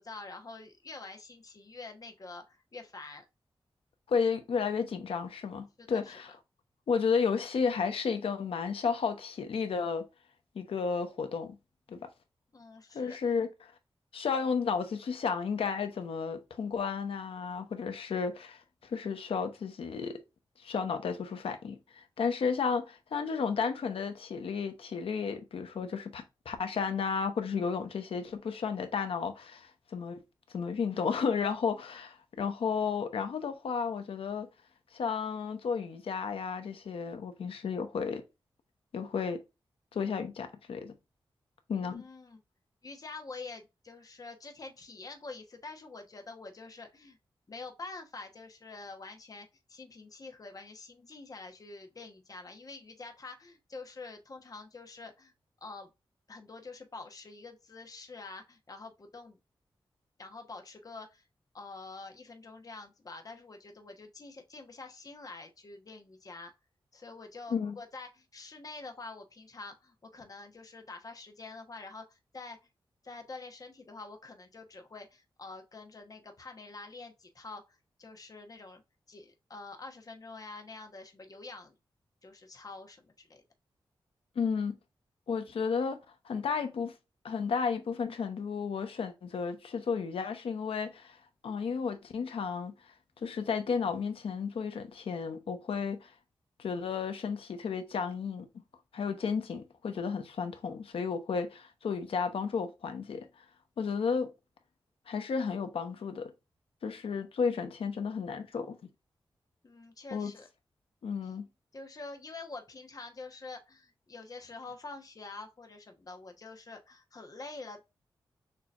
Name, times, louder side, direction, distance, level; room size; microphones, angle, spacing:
voice 1, 0.0-3.2 5.8-6.1 12.5-13.2 41.8-42.4 42.8-47.2 47.5-55.3 55.6-55.9 56.3-59.4 60.2-61.2 61.5-66.5 66.9-72.6 73.0-78.8 79.1-81.7 82.2-83.4 109.6-110.5 111.7-117.8, left 3 dB, 40° left, 1.1 m, -46 dB
voice 2, 4.1-6.3 6.9-10.0 10.5-11.6 11.9-12.0 12.9-13.7 14.1-20.2 20.6-30.2 30.5-34.5 34.9-38.2 38.9-39.4 39.9-40.9 41.7-42.0 67.5-67.8 84.4-84.8 85.3-86.0 86.2-86.9 87.2-91.2 91.4-92.7 93.2-96.1 96.6-98.5 98.9-103.4 103.8-104.3 105.1-106.3 106.8-108.8 110.1-110.3 111.0-111.4, left 5 dB, 90° left, 0.9 m, -33 dB
6.7 x 3.0 x 2.4 m
wide cardioid pair, 100°, 9 cm